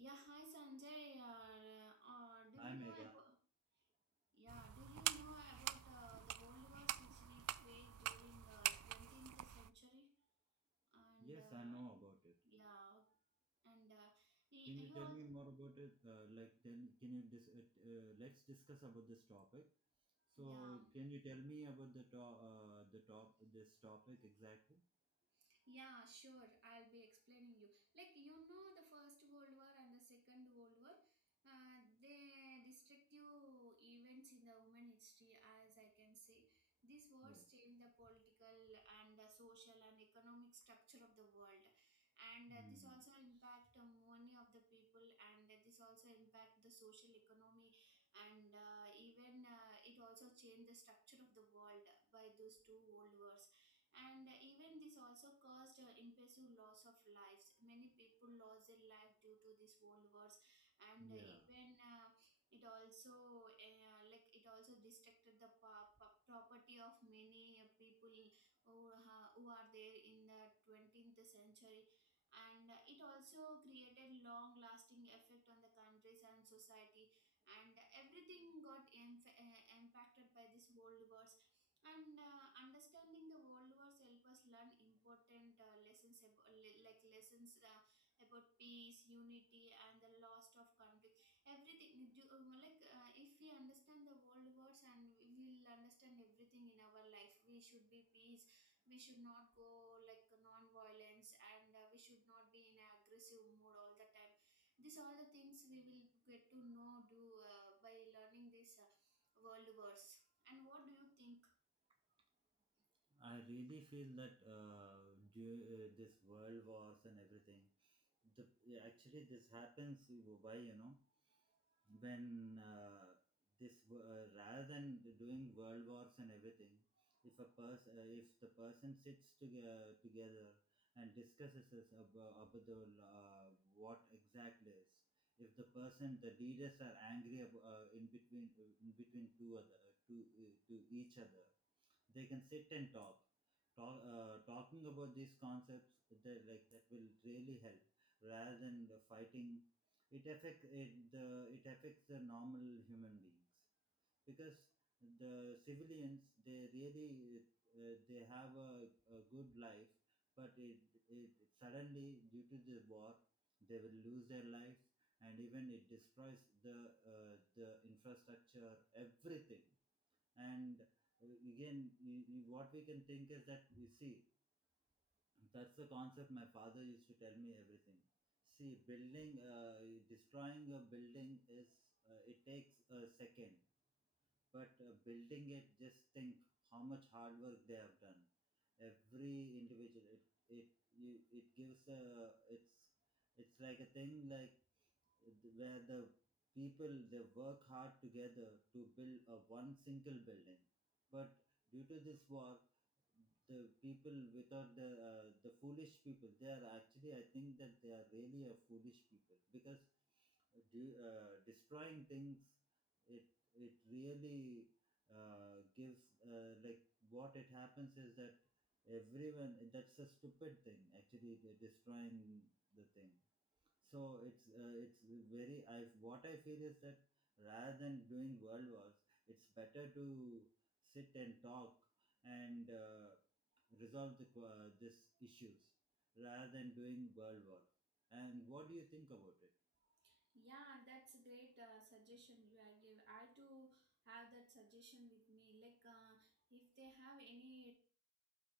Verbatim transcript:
Yeah, hi Sanjay. Uh, uh, do Hi you know Megha. about yeah? Do you know about uh, the World War Six earthquake during uh, twentieth century? And Yes, I uh, know about it. yeah, and uh, y- Can you you tell me also more about it? Uh, like, tell, can you dis- uh, uh, let's discuss about this topic. So, yeah. can you tell me about the to- uh, the top this topic exactly? Yeah, sure. I'll be explaining you. Like you know, the First World War and the Second World War, uh, they destructive events in the human history, as I can say. These wars Yes. changed the political and the social and economic structure of the world, and uh, this Hmm. also impact uh, many of the people, and uh, this also impact the social economy, and uh, even uh, it also changed the structure of the world by those two world wars, and even this also caused uh, impressive loss of lives. Many people lost their life due to these world wars, and Yeah. even uh, it also uh, like it also destructed the pa- pa- property of many uh, people who, ha- who are there in the twentieth century, and uh, it also created long lasting effect on the countries and society, and everything got em- uh, impacted by these world wars, and uh, understanding the world wars help us learn important uh, lessons about, like lessons uh, about peace, unity, and the loss of countries. Everything do, uh, like uh, if we understand the world wars, and we will understand everything in our life. We should be peace, we should not go like non-violence, and uh, we should not be in an aggressive mode all the time. These are the things we will get to know do uh, by learning this uh, world wars. And what do you think? I really feel that uh, due, uh, this world wars and everything, the actually this happens. Why, you know, when uh, this uh, rather than doing world wars and everything, if a person uh, if the person sits together together and discusses this about, about the uh, what exactly is, if the person the leaders are angry ab- uh, in between in between two other to uh, to each other, they can sit and talk talk uh, talking about these concepts that like that will really help rather than the fighting. It affects it the it affects the normal human beings because the civilians they really uh, they have a, a good life, but it, it suddenly due to the war they will lose their life, and even it destroys the uh, the infrastructure, everything. And uh, again you, you, what we can think is that you see, that's the concept my father used to tell me everything. See, building, uh, destroying a building is, uh, it takes a second, but uh, building it, just think how much hard work they have done. Every individual, it, it, you, it gives a, it's, it's like a thing like uh, where the people, they work hard together to build a one single building. But due to this war, the people without the uh, the foolish people, they are actually, I think that they are really a foolish people because uh, do- uh, destroying things, it it really uh, gives uh, like what it happens is that everyone, that's a stupid thing actually, they're destroying the thing. So it's uh, it's very, I what I feel is that rather than doing world wars, it's better to sit and talk and uh, resolve the uh, this issues rather than doing world war. And what do you think about it? Yeah, that's a great uh, suggestion you have give. I too have that suggestion with me. Like, uh, if they have any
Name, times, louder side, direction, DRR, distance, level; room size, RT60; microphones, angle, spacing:
voice 1, 0.0-3.4 4.3-10.1 10.9-11.8 12.4-13.2 13.6-15.3 20.3-20.9 25.4-31.2 31.4-111.5 121.4-122.0 127.2-127.4 195.1-195.2 233.7-233.8 239.8-247.7, right 2 dB, 50° right, 1 dB, 2.5 m, -61 dB
voice 2, 2.6-3.1 11.2-12.3 14.7-19.7 20.3-24.8 37.2-37.4 42.5-43.0 61.0-61.5 113.1-121.0 121.3-121.4 121.9-123.2 123.6-135.0 135.4-141.5 141.8-143.2 143.8-145.8 146.1-149.6 150.1-153.6 154.3-154.7 155.0-159.9 160.4-163.2 163.6-164.8 165.2-169.6 170.4-170.9 171.2-174.2 175.4-178.0 178.4-183.6 184.5-188.3 188.8-190.2 190.5-192.9 193.4-194.5 195.2-196.1 196.5-200.6 201.1-201.3 201.7-202.6 203.1-209.9 210.1-212.5 213.1-213.2 213.5-214.7 215.1-218.4 218.8-223.2 223.8-227.0 227.4-230.5 230.8-233.2 233.7-235.7 236.2-237.6 238.1-239.5, right 2 dB, 25° right, 5 dB, 0.6 m, -56 dB
sound 1, 4.5-9.7, right 13 dB, 85° right, 0.4 m, -47 dB
11.5 x 4.8 x 3.7 m, 0.39 s
head